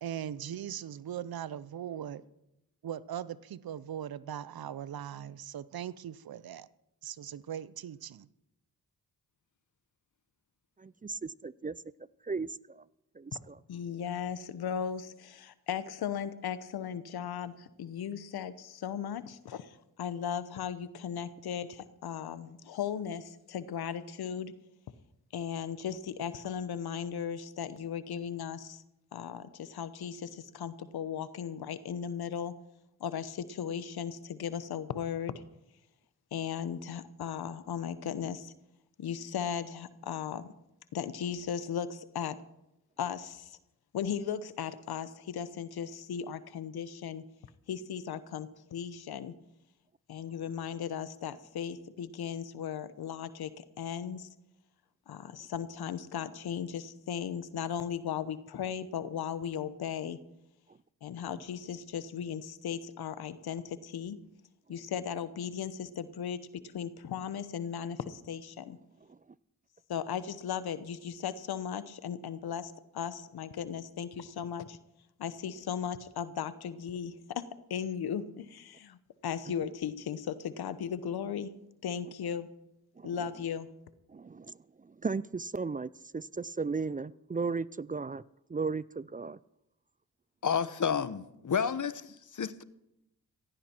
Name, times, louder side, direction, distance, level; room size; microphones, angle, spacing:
voice 1, 0.0-2.2 2.8-6.7 7.0-8.3, right 10 dB, 75° right, 0.8 m, -40 dB
voice 2, 10.8-11.8 12.2-12.8 13.2-13.6 69.1-69.2 83.0-83.1 84.1-88.2 88.5-89.4, right 4 dB, 25° right, 0.4 m, -36 dB
voice 3, 13.7-24.5 25.3-28.8 29.1-32.5 33.0-35.4 36.3-38.5 39.0-40.5 40.9-42.4 43.0-43.6 43.9-47.2 47.7-49.3 50.1-54.3 55.1-60.2 61.0-64.2 64.7-68.8 69.9-74.8 75.2-77.4 77.7-81.5 81.8-82.5 83.0-83.7, left 8 dB, 90° left, 1.0 m, -37 dB
voice 4, 90.4-92.6, left 7 dB, 55° left, 1.0 m, -31 dB
16.5 x 15.5 x 4.5 m
cardioid pair, 45°, 37 cm